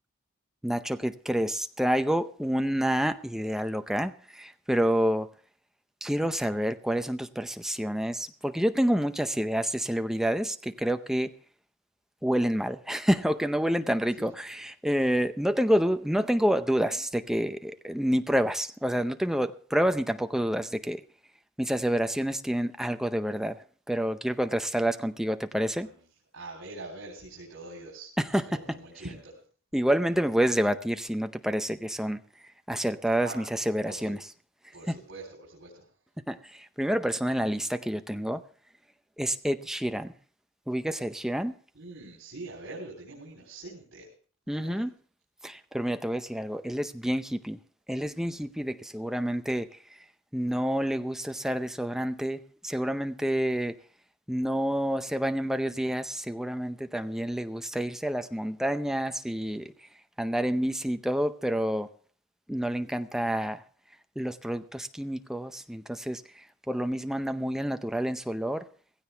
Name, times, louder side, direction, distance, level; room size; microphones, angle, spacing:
voice 1, 0.6-5.3 6.0-11.3 12.2-21.0 21.6-23.6 23.9-25.9 28.2-29.0 29.7-32.2 32.7-34.3 34.9-35.0 36.3-38.4 39.2-40.1 40.7-41.5 44.5-44.9 45.4-47.6 47.9-50.0 50.3-53.7 54.3-59.7 60.2-61.9 62.5-63.6 64.2-68.6, equal, ahead, 0.6 m, -28 dB
voice 2, 26.3-28.1 28.5-29.3 33.1-33.4 33.9-34.1 34.7-35.8 41.8-44.1 44.5-44.8, right 2 dB, 75° right, 3.5 m, -43 dB
16.0 x 15.5 x 3.4 m
head